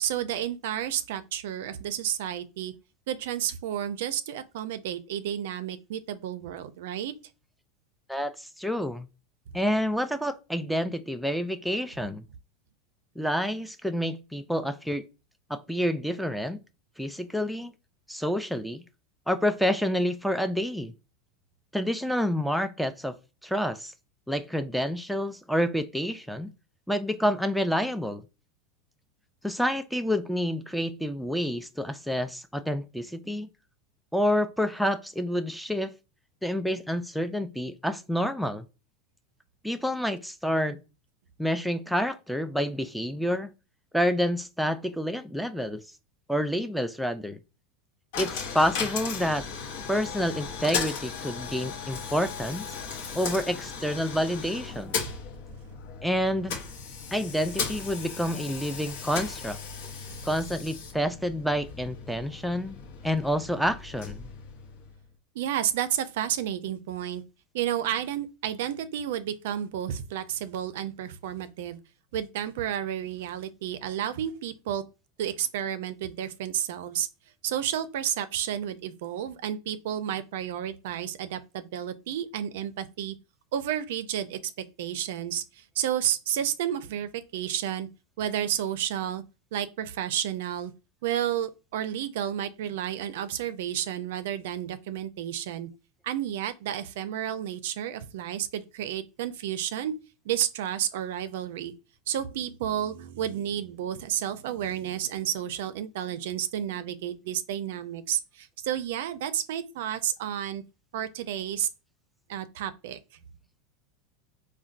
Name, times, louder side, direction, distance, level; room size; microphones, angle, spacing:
voice 1, 0.0-2.7 3.1-7.1 65.3-67.2 67.5-71.8 72.1-74.8 75.2-77.1 77.4-83.2 83.5-87.9 88.2-89.2 89.5-90.7 91.0-95.7 96.0-99.9 100.2-101.7 102.1-110.6 110.9-111.7 112.3-113.0, right 10 dB, 75° right, 0.4 m, -31 dB
voice 2, 8.1-9.1 9.5-12.2 13.2-15.0 15.5-16.6 17.0-17.7 18.1-18.8 19.3-20.9 21.7-23.2 23.4-23.9 24.3-26.5 26.9-28.2 29.4-33.5 34.1-35.9 36.4-38.7 39.6-40.8 41.4-43.5 43.9-45.8 46.3-47.4 48.2-49.5 49.9-52.7 53.1-55.0 56.0-56.5 57.1-59.6 60.2-62.8 63.0-64.3, equal, ahead, 0.3 m, -28 dB
Coin (dropping), 48.1-65.1, left 5 dB, 70° left, 0.8 m, -36 dB
3.8 x 2.1 x 2.4 m
supercardioid pair, 130°, 0 cm